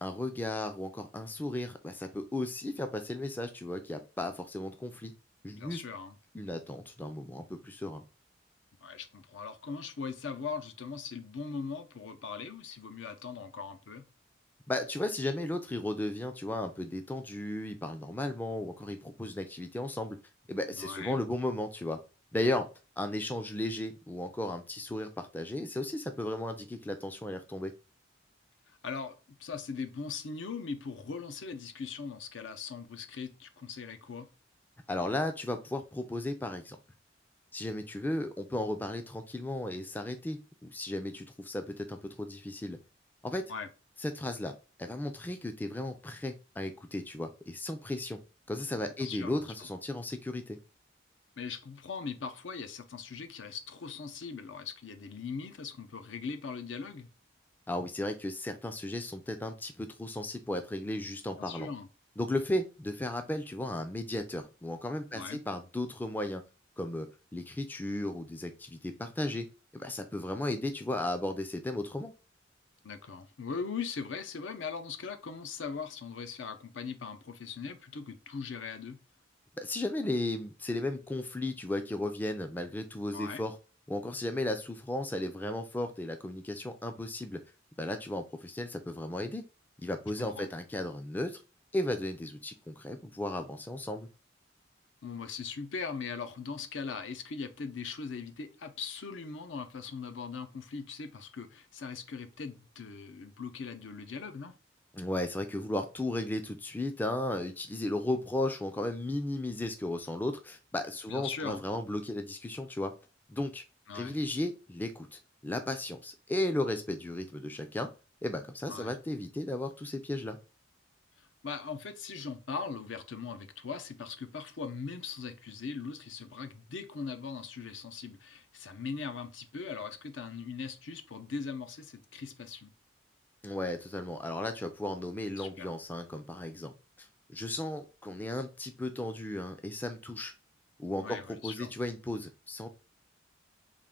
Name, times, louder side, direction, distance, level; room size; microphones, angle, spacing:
voice 1, 0.0-5.1 5.4-5.8 6.3-8.0 14.7-20.2 20.5-22.0 22.3-22.7 23.0-27.7 34.9-36.8 37.5-42.8 43.2-43.4 44.0-44.5 44.8-48.2 48.5-50.6 57.7-61.7 62.2-66.4 66.8-67.1 67.3-69.5 69.7-72.1 79.6-83.6 83.9-87.4 87.8-89.4 89.8-91.4 91.7-94.1 104.9-112.9 113.3-113.6 113.9-117.9 118.2-120.4 133.4-137.1 137.3-140.3 140.8-142.7, left 1 dB, 10° left, 0.3 m, -35 dB
voice 2, 5.5-6.1 8.8-14.0 20.7-21.2 28.8-29.1 29.4-34.3 43.5-43.7 49.0-49.4 51.4-57.1 61.4-61.9 65.1-65.4 72.8-79.0 83.1-83.4 90.2-90.5 95.0-104.5 111.1-111.7 113.9-114.2 118.7-119.0 121.4-132.7 135.4-135.7 141.0-141.7, left 5 dB, 80° left, 0.6 m, -40 dB
3.6 x 2.5 x 3.4 m
head